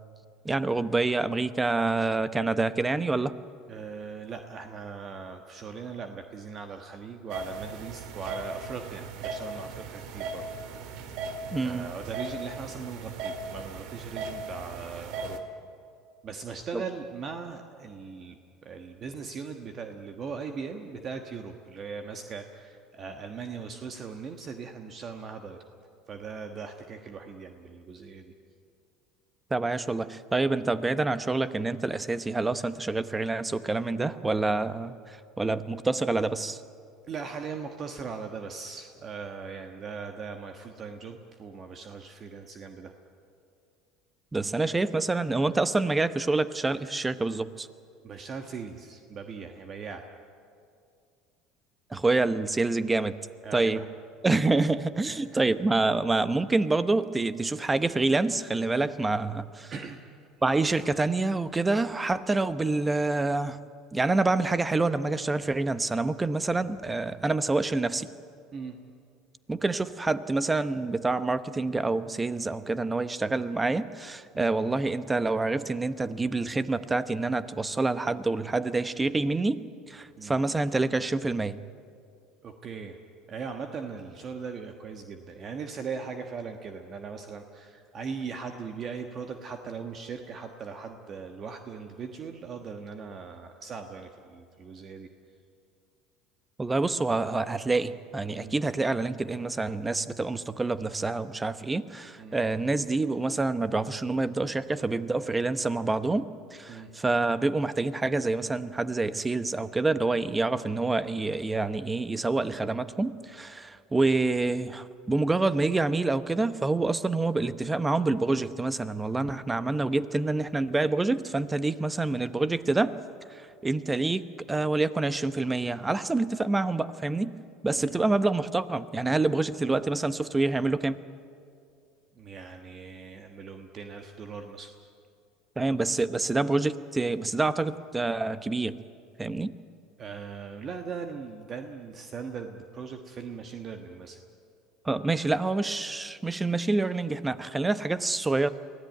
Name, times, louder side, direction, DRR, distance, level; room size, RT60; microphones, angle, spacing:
voice 1, 0.4-3.3 11.5-11.9 29.5-34.9 35.4-36.6 44.3-47.7 51.9-53.1 53.5-53.8 54.2-59.7 60.4-63.6 63.9-68.1 69.5-79.6 79.9-81.6 96.6-122.9 123.3-124.2 124.5-127.3 127.6-131.0 135.6-138.7 139.2-139.5 144.8-148.5, right 3 dB, 15° right, 13 dB, 0.9 m, -27 dB
voice 2, 3.7-10.5 10.8-11.1 11.6-15.4 16.2-25.6 26.1-28.3 37.1-42.9 48.0-50.1 53.4-53.8 55.0-55.5 59.7-60.0 68.5-68.8 74.3-74.5 80.2-80.4 82.4-83.0 83.3-95.1 98.3-98.6 102.2-102.4 106.7-106.9 127.8-128.0 132.1-134.7 140.0-144.2, right 5 dB, 40° right, 5 dB, 1.4 m, -39 dB
sound 1, 7.3-15.4, right 4 dB, 70° right, 1.8 m, -38 dB
24.0 x 16.0 x 9.2 m, 2.3 s
supercardioid pair, 105°, 0 cm